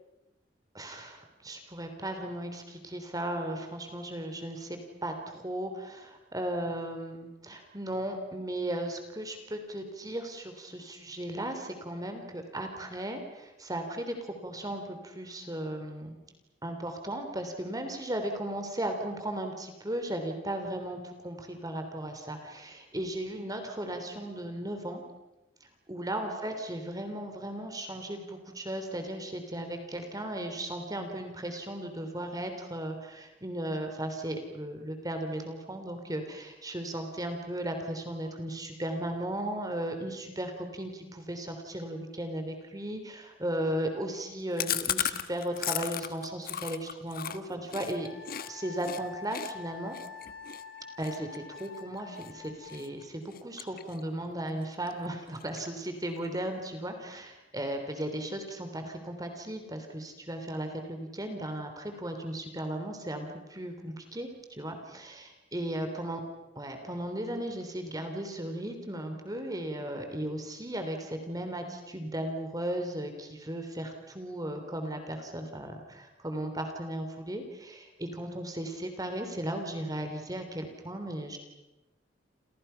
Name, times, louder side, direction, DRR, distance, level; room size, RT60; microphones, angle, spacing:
voice 1, 0.7-16.2 16.6-25.0 25.6-48.1 48.5-50.0 51.0-66.2 66.5-81.4, right 1 dB, 20° right, 5 dB, 3.4 m, -36 dB
Chewing mastication, 44.6-48.5 48.8-49.0 49.3-52.3 52.7-53.0 53.3-54.2 54.5-54.6 54.9-55.0 55.3-55.8, left 10 dB, 50° left, 1.4 m, -35 dB
Wind instrument woodwind instrument, 48.0-52.9, left 6 dB, 80° left, 3.6 m, -47 dB
29.5 x 28.5 x 5.8 m, 0.97 s
head